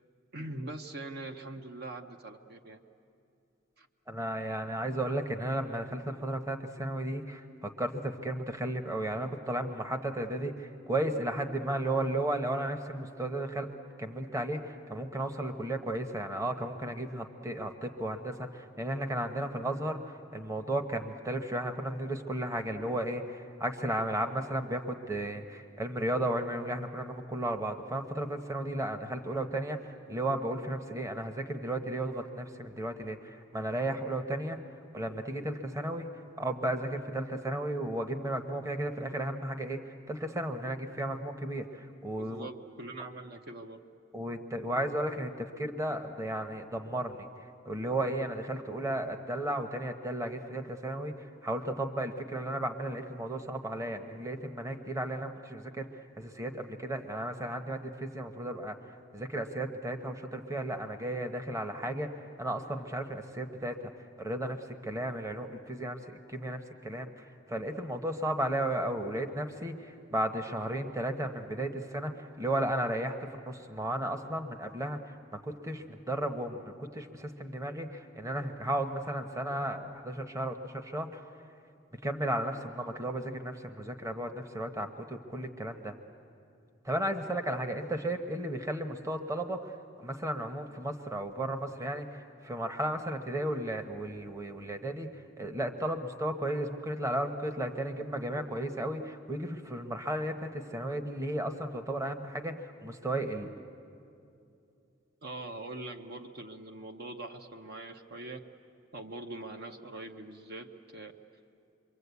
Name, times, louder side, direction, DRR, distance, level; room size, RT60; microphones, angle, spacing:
voice 1, 0.3-2.8 3.8-3.9 42.1-43.8 87.7-87.8 105.2-108.4 108.9-111.1, right 2 dB, 55° right, 6 dB, 1.0 m, -43 dB
voice 2, 4.1-20.0 20.3-34.6 34.9-36.1 36.4-42.5 44.1-47.3 47.6-51.1 51.4-58.8 59.1-62.1 62.4-63.9 64.2-81.2 82.0-85.9 86.8-89.7 90.0-95.1 95.4-103.5, right 1 dB, 15° right, 6 dB, 1.0 m, -34 dB
27.0 x 23.5 x 8.3 m, 2.6 s
head